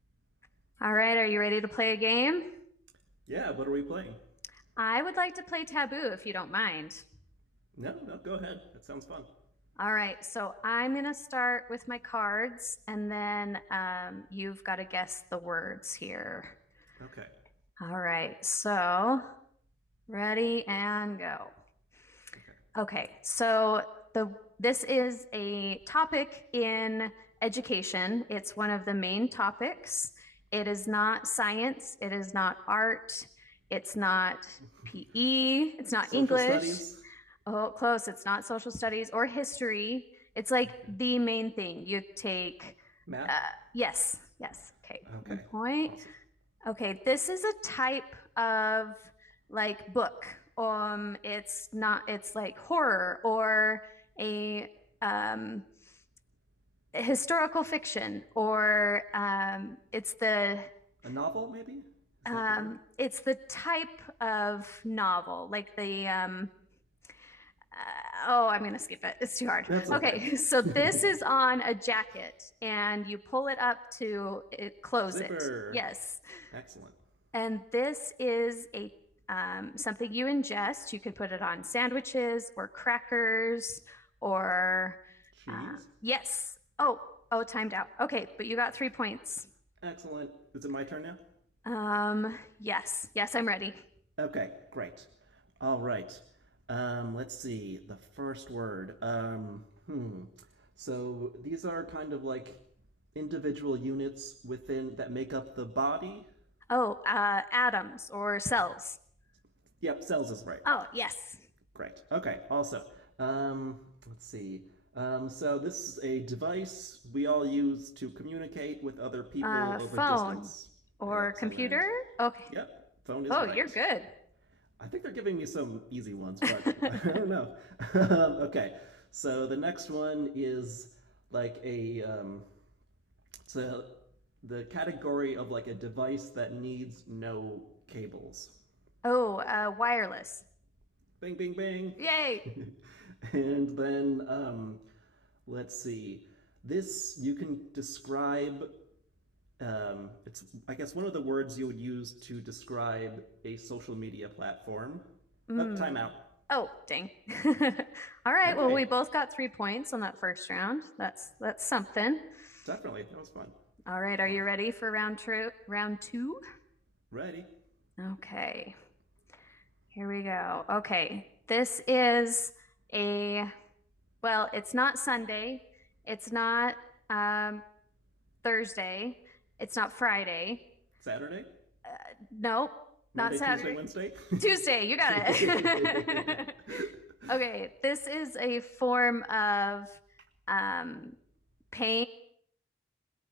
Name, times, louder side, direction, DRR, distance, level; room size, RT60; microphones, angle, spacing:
voice 1, 0.8-2.5 4.8-7.0 9.8-16.5 17.8-19.3 20.1-21.5 22.3-22.4 22.7-23.9 24.1-27.1 27.4-31.7 32.0-33.3 33.7-34.6 34.8-36.8 37.5-40.0 40.5-42.7 43.3-44.6 44.8-46.2 46.6-48.9 49.5-53.8 54.2-54.7 55.0-55.6 56.9-60.7 61.0-61.2 62.2-66.5 67.2-67.4 67.7-75.9 76.2-76.5 77.3-78.9 79.3-84.9 85.5-86.5 86.8-87.0 87.3-89.4 91.6-93.8 106.7-108.9 110.6-111.1 119.4-120.5 121.0-122.5 123.3-124.0 126.4-126.9 139.0-140.2 142.0-142.4 155.5-156.0 156.5-161.1 161.4-162.6 163.9-166.6 168.0-168.8 169.9-171.2 171.5-172.5 172.9-173.6 174.2-175.6 176.1-176.7 177.1-177.6 178.4-179.1 179.7-180.6 181.8-182.7 183.1-183.8 184.4-186.9 187.3-189.9 190.5-191.1 191.7-192.0, left 2 dB, 15° left, 11 dB, 1.6 m, -31 dB
voice 2, 3.3-4.2 7.8-9.3 17.0-17.3 34.8-35.0 36.1-36.9 43.1-43.3 45.0-45.5 45.9-46.0 61.0-61.8 62.3-62.7 69.7-70.2 70.6-71.0 75.1-75.8 76.5-76.9 85.3-85.8 89.8-91.2 94.2-95.1 95.6-96.2 96.7-100.3 100.8-102.6 103.1-106.2 109.8-110.6 111.7-114.6 114.9-120.7 121.1-121.8 122.5-122.7 123.0-123.7 124.8-130.9 131.3-132.5 133.3-133.9 134.4-138.5 141.2-142.0 142.6-144.8 145.5-146.2 146.6-148.7 149.6-155.0 155.6-156.2 158.4-158.8 162.6-163.5 164.3-164.4 167.1-167.4 181.0-181.5 183.1-184.4 185.1-186.4 186.7-187.4, right 2 dB, 85° right, 8 dB, 1.7 m, -35 dB
26.5 x 22.0 x 9.9 m, 0.65 s
head